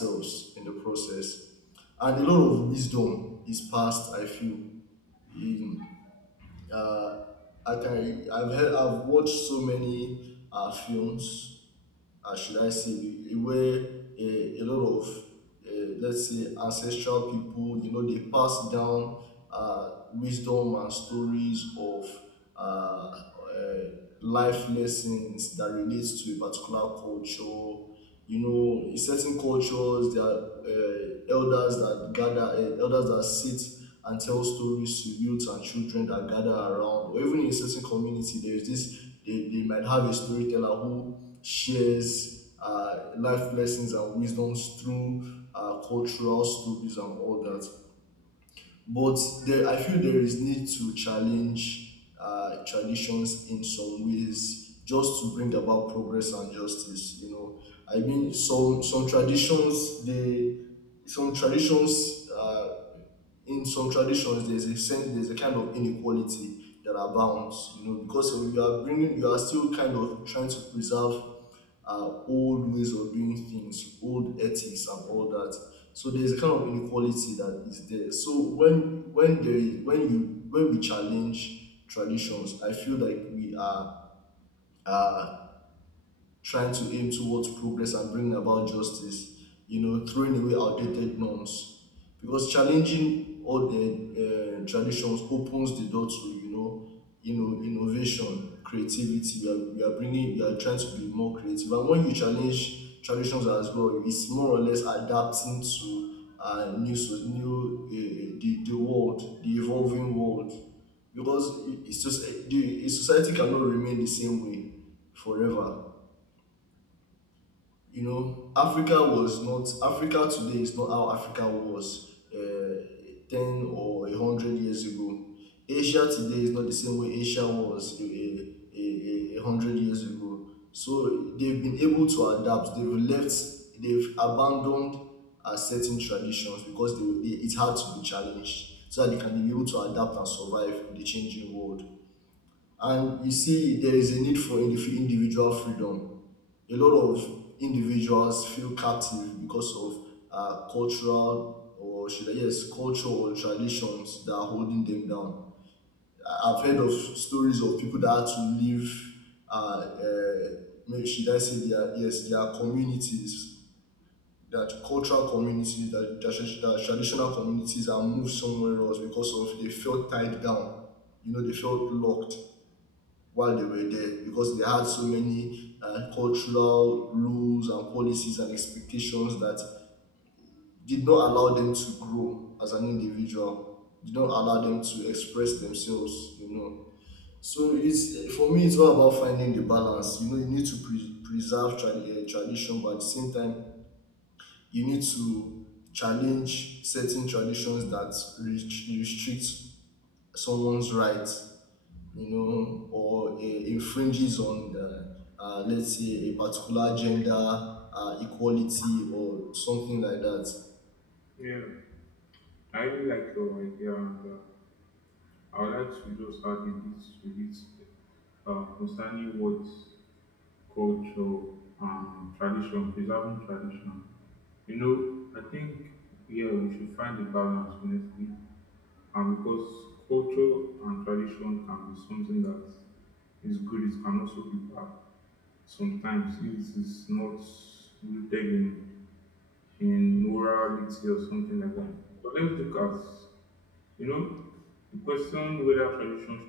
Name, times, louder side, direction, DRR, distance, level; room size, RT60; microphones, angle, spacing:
voice 1, 0.0-1.4 2.0-4.6 5.3-5.9 6.5-7.2 7.6-10.2 10.5-11.5 12.2-13.9 14.2-15.2 15.6-19.2 19.5-22.2 22.5-23.9 24.2-27.8 28.3-33.7 34.0-41.1 41.4-42.3 42.6-47.7 48.6-51.8 52.2-54.6 54.9-57.5 57.9-60.6 61.0-63.0 63.4-66.5 66.8-71.2 71.8-75.6 75.9-81.5 81.9-83.9 84.8-85.3 86.4-89.2 89.7-91.7 92.2-96.8 97.2-102.7 103.0-106.1 106.3-110.5 111.1-114.6 115.2-115.8 117.9-122.0 122.3-125.2 125.7-128.4 128.7-130.4 130.7-133.5 133.7-135.0 135.4-138.6 138.9-141.8 142.8-146.0 146.7-147.3 147.6-149.9 150.3-151.5 151.8-155.3 156.2-159.1 159.5-160.6 160.9-163.5 164.5-170.7 171.2-172.2 173.3-179.6 180.5-183.6 184.0-186.7 187.1-187.2 187.4-193.6 194.4-195.5 195.9-199.6 200.3-201.4 202.1-205.1 205.4-207.6 207.9-210.5 241.8-241.9, left 2 dB, 80° left, 2 dB, 1.5 m, -28 dB
voice 2, 211.4-211.7 212.7-214.4 215.5-217.7 218.5-219.8 220.8-221.5 221.8-224.0 224.7-225.1 225.3-225.8 226.3-228.4 229.1-232.6 233.4-234.9 235.7-238.8 239.8-241.9 242.2-243.2 244.0-244.3 244.9-246.4, left 1 dB, 40° left, 3 dB, 0.8 m, -31 dB
13.0 x 5.7 x 5.6 m, 0.93 s
head